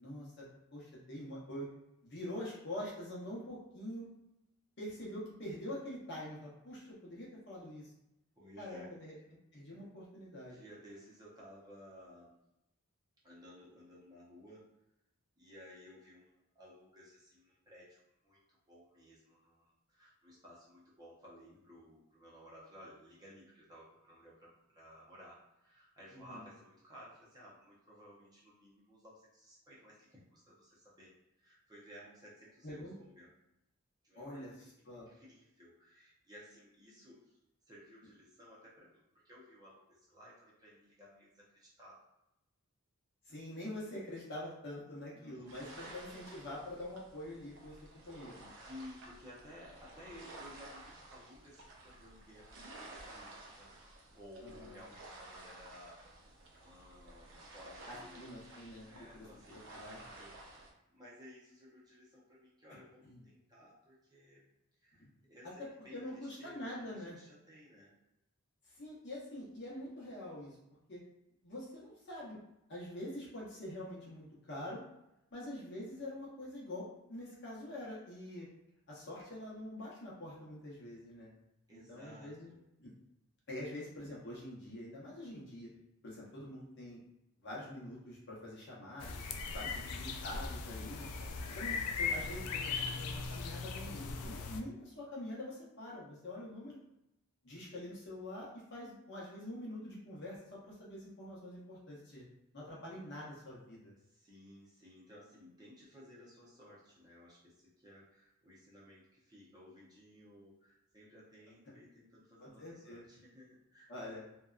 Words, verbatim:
Nossa, poxa, dei uma eu virou as costas, andou um pouquinho, percebeu que perdeu aquele time, fala: "Puxa, eu poderia ter falado isso. Pois é. Caramba, de repente perdi uma oportunidade". Dia desses eu estava andando andando na rua, e aí eu vi um aluga-se, assim, num prédio muito bom mesmo, num num espaço muito bom. Falei para o para o meu namorado, falei: "Olha, liga ali", porque ele estava procurando lugar pra pra morar. Aí ele falou: "Ah, vai Uhum. ser muito caro". Eu falei assim: "Ah, muito provavelmente no mínimo uns novecentos e cinquenta, mas que que custa você saber?". Foi ver, eram setecentos euros o aluguel, de um Olha apartamento só. incrível. E assim, isso serviu de lição até pra mim, porque eu vi o aluga-se lá e falei pra ele ligar meio desacreditado. Sim, nem você acreditava tanto naquilo, mas foi pra incentivar, pra dar um apoio ali para o seu companheiro. Sim, porque até até ele olhava muito para aluga-se e pra Airbnb, era uma coisa distinta, ou Aham. realmente também era uma forma Aquilo assim, né, de é, você acessível. Mas é isso, serviu de lição pra mim que: "Olha, vamos tentar", porque eu sei Até que porque bem não custa clichê, mas nada, muita né. gente já tem, né. Sim, e assim, e é muito real isso, porque você não sabe, às vezes pode ser realmente muito caro, mas às vezes era uma coisa igual nesse caso era, e a sorte ela não bate na porta muitas vezes, né. Então às vezes Exato. aí às vezes, por exemplo, hoje em dia, ainda mais hoje em dia, por exemplo, todo mundo tem vários minutos pra fazer chamadas, vários minutos limitados aí, então você às vezes, por exemplo, você tem uma caminhada longa, no meio da sua caminhada você para, você olha o número, disca ali no celular e faz, às vezes, um minuto de conversa só pra saber as informações importantes, te não atrapalha em nada a sua vida. Sim, sim. Então, assim, tente fazer a sua sorte, né, eu acho que esse que é o ensinamento que fica, ouvidinho sempre atento e tentando fazer a Com nossa certeza. sorte. Olha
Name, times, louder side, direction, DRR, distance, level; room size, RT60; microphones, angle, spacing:
voice 1, 0.0-1.7 2.0-4.1 4.8-7.8 8.6-9.1 9.5-10.6 26.1-26.4 32.6-32.9 34.2-35.1 43.3-47.7 48.1-48.5 54.4-54.8 57.8-59.2 59.5-60.0 63.1-63.2 65.0-65.1 65.4-67.2 68.8-70.6 70.9-71.0 71.4-72.4 72.7-74.8 75.3-78.5 78.9-81.3 81.7-82.5 82.8-82.9 83.5-85.7 86.0-87.0 87.4-91.1 91.5-96.8 97.4-102.2 102.5-103.9 112.4-113.0 113.9-114.3, left 1 dB, 50° left, -5 dB, 0.8 m, -45 dB
voice 2, 8.4-8.9 10.5-12.4 13.2-14.7 15.4-31.1 31.4-33.3 34.0-37.4 37.7-42.1 45.1-45.8 48.6-56.1 56.6-58.4 58.8-64.4 64.8-67.9 69.7-70.2 81.7-82.6 89.5-90.1 104.1-113.9, equal, 20° right, -7 dB, 0.6 m, -57 dB
sound 1, 45.5-60.7, right 2 dB, 60° right, 0.5 m, -53 dB
sound 2, 89.0-94.6, left 5 dB, 90° left, 0.3 m, -39 dB
2.7 x 2.2 x 2.3 m, 0.86 s
head